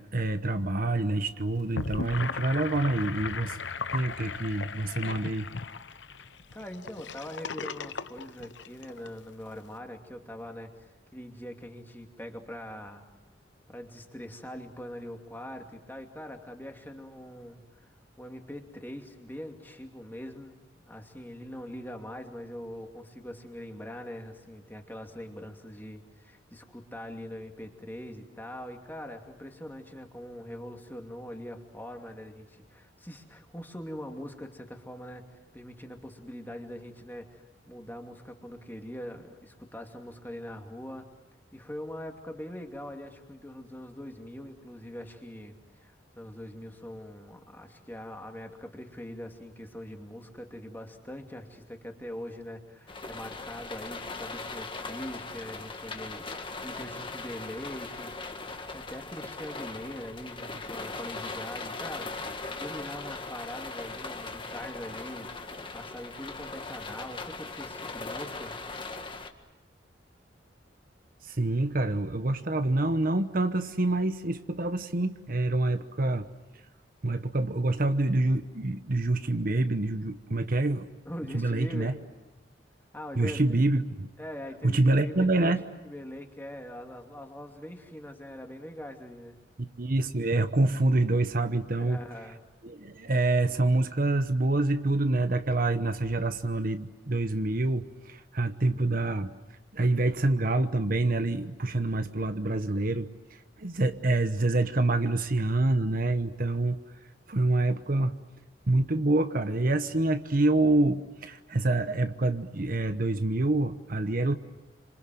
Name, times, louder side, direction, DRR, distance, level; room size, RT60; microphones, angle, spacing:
voice 1, 0.0-3.6 3.9-5.5 71.2-76.3 77.0-80.9 81.3-82.0 83.1-84.1 84.6-85.6 89.6-92.0 92.6-99.3 99.7-106.8 107.3-108.2 108.7-114.4, right 2 dB, 50° right, 9 dB, 1.0 m, -26 dB
Gurgling / Sink (filling or washing), 1.6-9.1, left 4 dB, 75° left, 0.9 m, -37 dB
voice 2, 6.5-13.1 13.7-17.9 18.2-41.1 41.5-58.1 58.7-62.3 62.6-68.5 81.0-81.9 82.9-83.4 84.2-85.5 85.8-89.4 91.8-92.4, left 1 dB, 10° left, 3 dB, 2.6 m, -42 dB
sound 1, 52.9-69.3, left 3 dB, 25° left, 1.7 m, -39 dB
27.5 x 26.5 x 7.7 m, 1.2 s
head